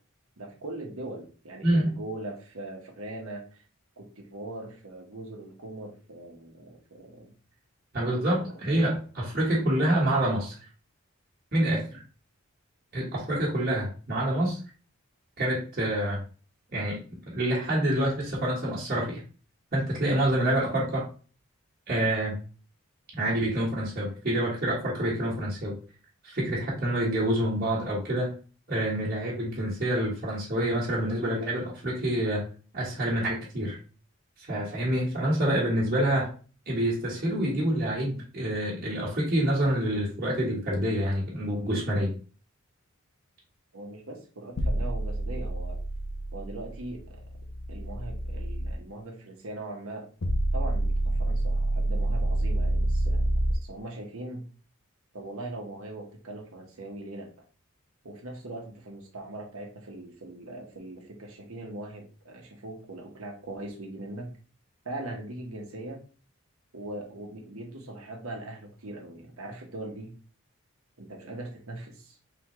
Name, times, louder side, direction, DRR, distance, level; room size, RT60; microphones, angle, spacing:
voice 1, 0.4-3.6 4.0-7.3 8.0-8.9 43.7-45.8 46.3-47.2 47.7-50.1 50.5-54.5 55.1-57.3 58.0-64.3 64.8-66.0 66.7-70.1 71.0-72.2, right 2 dB, 80° right, 1 dB, 1.2 m, -40 dB
voice 2, 1.6-1.9 7.9-10.5 11.5-12.0 12.9-14.6 15.4-16.2 16.7-17.0 17.3-19.2 19.7-21.1 21.9-22.4 23.2-25.8 26.2-28.3 28.7-32.5 32.7-33.8 34.5-36.3 36.7-42.1, right 1 dB, 45° right, -6 dB, 1.5 m, -27 dB
sound 1, 44.6-48.7 50.2-53.5, right 1 dB, 85° left, 0.8 m, -28 dB
3.9 x 3.7 x 3.1 m, 0.38 s
head